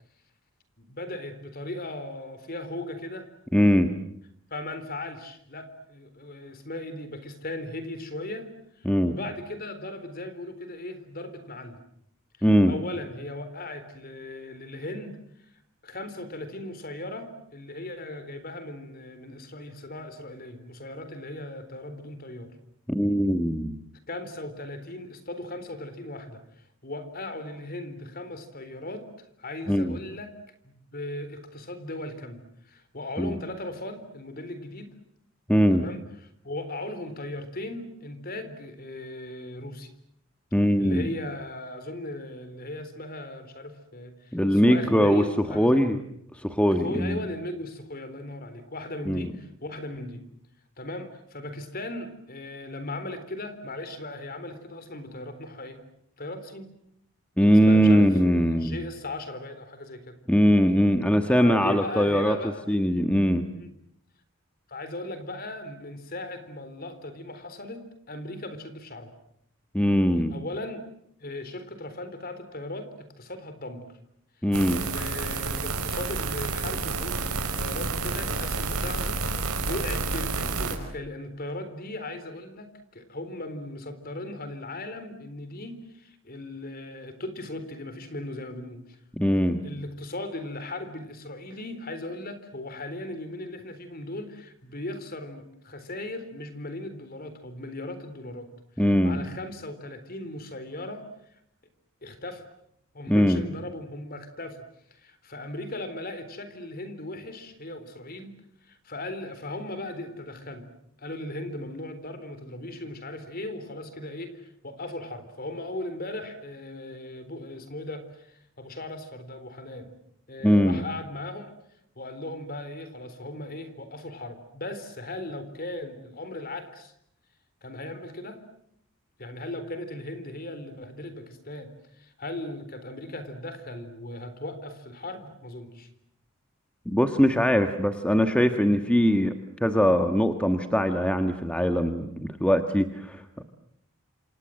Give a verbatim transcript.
بدأت بطريقة فيها هوجة كده، امم. فما انفعلش، لا اسمها ايه دي، باكستان هديت شوية، امم. وبعد كده ضربت زي ما بيقولوا كده ايه، ضربة معلم. امم. اولا هي وقعت ل- للهند خمسة وثلاثين مسيرة اللي هي جايباها من من اسرائيل، صناعة اسرائيلية، مسيرات اللي هي طيارات بدون طيار. امم. خمسة وثلاثين اصطادوا خمسة وثلاثين واحدة، وقعوا للهند خمس طيارات، عايز اقول امم. لك باقتصاد دول كاملة. وقعوا لهم ثلاثة رافال الموديل الجديد، تمام، امم. ووقعوا لهم طيارتين انتاج آه، روسي، اللي هي امم. اظن اللي هي اسمها مش عارف آه، الميج سواخ باين او حاجه زي والسخوي. كده. سخوي. سخوي، ايوه، امم. الميج والسخوي، الله ينور عليك، واحده من دي امم. وواحده من دي. تمام. فباكستان آه، لما عملت كده، معلش بقى، هي عملت كده اصلا بطيارات نوعها ايه، طيارات صيني، اسمها مش عارف جي امم. اس عشرة باين او حاجه زي كده. امم. انا سامع على فهتبقى هي الطيارات بقى، الصيني دي. امم. مم. فعايز اقول لك بقى، من ساعه ما اللقطه دي ما حصلت، امريكا بتشد في شعرها. امم. اولا آه، شركه رافال بتاعه الطيارات اقتصادها اتدمر، امم. والاقتصاد الحربي الروسي في الطيارات وكده، الاسهم بتاعته وقعت جدا فوق ما تتخيل، لان الطيارات دي عايز اقول لك هم مصدرينها للعالم ان دي ال- التوتي فروتي اللي مفيش منه زي ما بنقول. امم. الاقتصاد الحربي الاسرائيلي عايز اقول لك، هو حاليا اليومين اللي احنا فيهم دول بيخسر خسائر مش بملايين الدولارات، او بمليارات الدولارات، على امم. خمسة وثلاثين مسيرة اختفوا. هم مش امم. انضربوا، هم اختفوا. فامريكا لما لقت شكل الهند وحش هي واسرائيل، فقال فهم بقى دي- تدخلوا، قالوا للهند ممنوع الضرب، ما تضربيش ومش عارف ايه، وخلاص كده ايه، وقفوا الحرب. فهم اول امبارح آه، بو- اسمه ايه ده، ابو شعر اصفر ده، ابو حنان، آه، راح امم. قعد معاهم وقال لهم بقى ايه، خلاص، فهم ايه، وقفوا الحرب. بس هل لو كان الامر العكس كان هيعمل كده؟ يعني هل لو كانت الهند هي اللي بهدلت باكستان، هل كانت امريكا هتتدخل وهتوقف الحرب؟ ما اظنش. بص، مش عارف، بس انا شايف ان في كذا نقطة مشتعلة يعني في العالم دلوقتي.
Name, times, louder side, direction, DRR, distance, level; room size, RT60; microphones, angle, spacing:
voice 1, 0.8-3.3 4.5-8.5 8.8-11.8 12.4-15.2 15.8-22.5 24.1-26.4 26.8-29.1 29.4-30.3 30.6-34.9 35.7-39.9 40.8-45.9 46.7-50.2 50.8-55.8 56.2-56.7 57.6-60.2 61.3-62.7 63.5-63.7 64.7-69.1 70.3-70.8 71.2-73.9 74.7-89.0 89.6-98.5 98.8-101.1 102.0-102.4 102.9-108.3 108.6-110.7 111.0-120.0 120.3-121.6 122.0-126.9 127.6-128.4 129.2-135.9 143.4-143.5, left 1 dB, 40° left, 11 dB, 3.8 m, -38 dB
voice 2, 3.5-3.9 8.8-9.1 12.4-12.7 22.9-23.8 29.7-30.0 33.2-33.4 35.5-35.8 40.5-41.1 44.3-46.0 46.4-47.2 49.0-49.3 57.4-58.8 60.3-62.4 62.7-63.4 69.7-70.3 74.4-74.8 89.2-89.6 98.8-99.2 103.1-103.4 120.4-120.8 136.8-139.3 139.6-143.4, equal, 5° left, 7 dB, 1.4 m, -21 dB
sound 1, 74.5-80.7, right 3 dB, 85° right, 5.4 m, -30 dB
28.0 x 27.5 x 7.7 m, 0.72 s
head